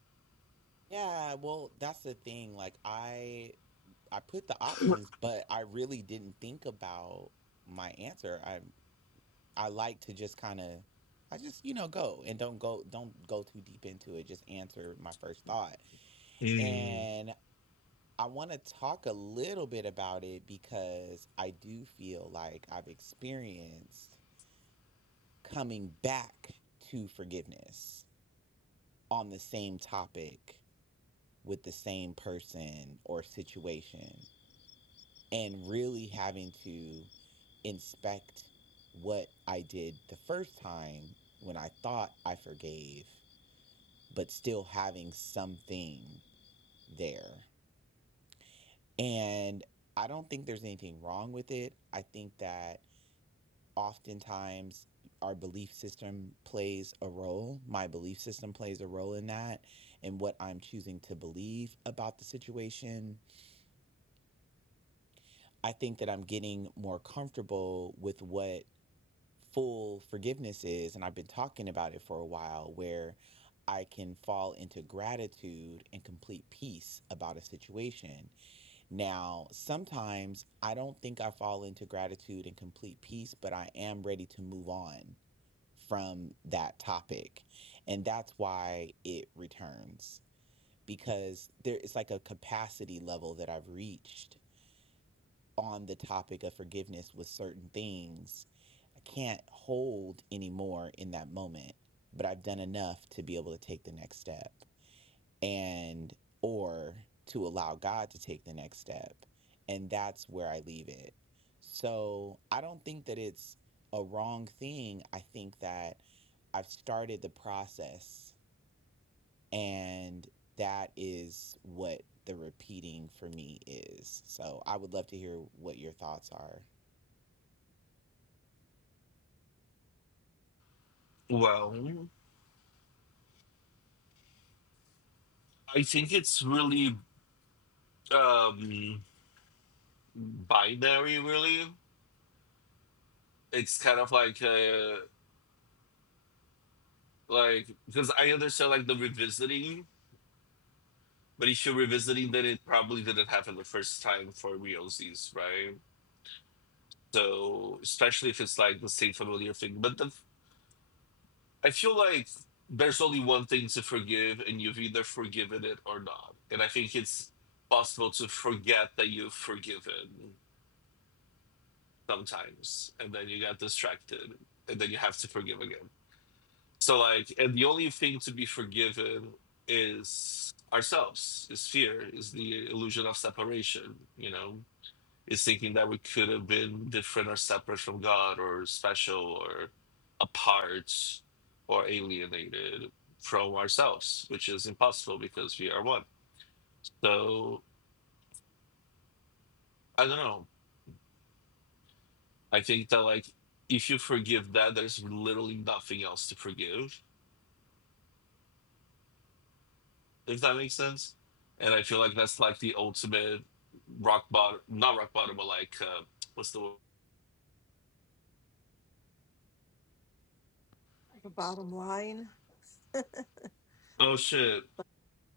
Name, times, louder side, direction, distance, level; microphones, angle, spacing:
voice 1, 0.9-3.6 4.1-7.3 7.7-8.7 9.6-10.8 11.3-17.4 18.2-24.1 25.4-28.0 29.1-30.6 31.4-34.3 35.3-37.1 37.6-38.5 38.9-41.1 41.4-43.2 44.1-46.2 46.9-47.5 48.4-49.7 50.0-52.8 53.8-54.8 55.2-63.6 65.3-68.6 69.5-85.2 85.8-90.2 90.9-94.3 95.6-98.8 99.1-101.7 102.1-104.5 104.9-105.1 105.4-106.1 106.4-109.1 109.7-111.1 111.6-113.5 113.9-115.9 116.5-118.3 119.5-120.3 120.6-126.6, right 3 dB, 25° right, 0.9 m, -41 dB
voice 2, 16.4-17.0 131.3-132.1 135.7-137.0 138.1-139.0 140.1-141.8 143.5-145.1 147.3-149.9 151.4-155.8 156.2-156.4 157.1-160.1 161.6-162.3 162.7-167.3 167.7-170.3 172.1-174.4 174.7-175.9 176.8-179.4 179.7-184.6 185.3-189.7 190.3-191.2 191.7-192.9 193.2-196.0 197.0-197.6 200.0-200.4 200.9-201.0 202.5-203.2 203.7-207.0 210.3-211.1 211.6-213.4 213.9-216.0 216.4-216.8 221.4-221.5 224.0-224.7, left 7 dB, 80° left, 0.7 m, -30 dB
sound 1, 33.4-47.5, left 9 dB, 50° left, 3.4 m, -63 dB
voice 3, 221.1-222.3 222.9-223.5 223.9-224.0, left 2 dB, 15° left, 0.6 m, -40 dB
head